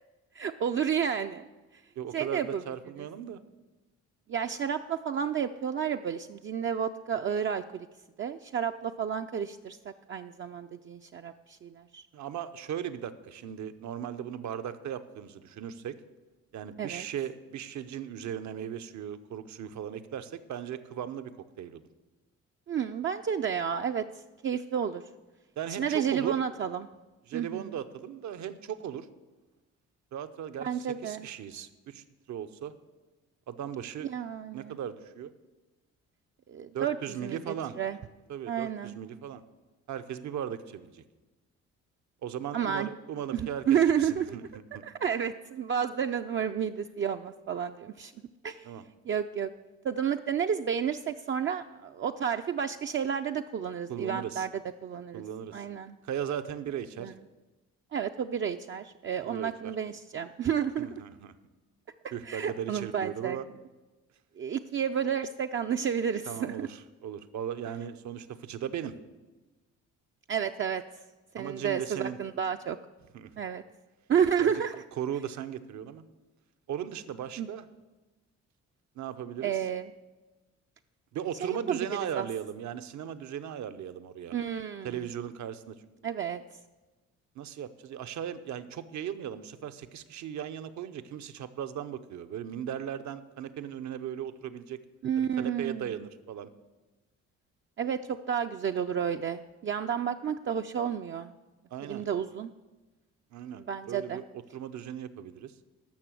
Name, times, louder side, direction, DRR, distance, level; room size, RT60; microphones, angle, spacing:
voice 1, 0.4-1.5 2.1-2.6 4.3-7.9 8.2-9.8 10.1-12.0 16.8-17.1 22.7-24.0 24.4-25.0 25.8-26.9 27.3-27.8 30.6-31.3 34.0-34.8 36.5-37.0 37.2-38.0 38.5-39.0 42.5-42.9 43.3-44.4 44.8-48.1 48.4-48.7 49.1-49.5 49.8-54.5 54.8-55.2 55.5-55.9 57.0-57.1 57.9-60.9 62.3-63.4 64.4-66.7 70.3-70.8 71.3-72.8 73.4-73.6 74.1-74.7 77.4-77.5 79.4-79.9 81.4-81.9 82.1-82.3 84.3-85.0 86.0-86.4 95.0-95.9 97.8-101.3 101.9-102.5 103.5-104.2, right 8 dB, 40° right, 5 dB, 0.4 m, -31 dB
voice 2, 2.0-3.4 12.1-16.0 16.5-21.3 21.6-21.8 25.6-26.4 27.3-29.1 30.1-32.7 33.5-34.1 34.5-35.3 36.7-37.8 38.3-39.4 39.9-41.0 42.2-44.5 44.7-44.8 48.6-48.8 53.9-54.5 55.1-55.6 56.0-57.1 59.2-59.7 60.8-61.3 62.1-63.4 66.3-69.0 71.4-72.2 73.1-73.3 74.4-74.5 75.0-76.0 76.7-77.7 79.0-79.6 81.1-84.3 84.8-85.8 87.4-94.8 95.2-96.5 101.7-102.1 103.3-104.2 104.5-105.5, right 9 dB, 70° right, 11 dB, 0.8 m, -37 dB
12.0 x 6.2 x 7.6 m, 1.2 s
cardioid pair, 90°, 30 cm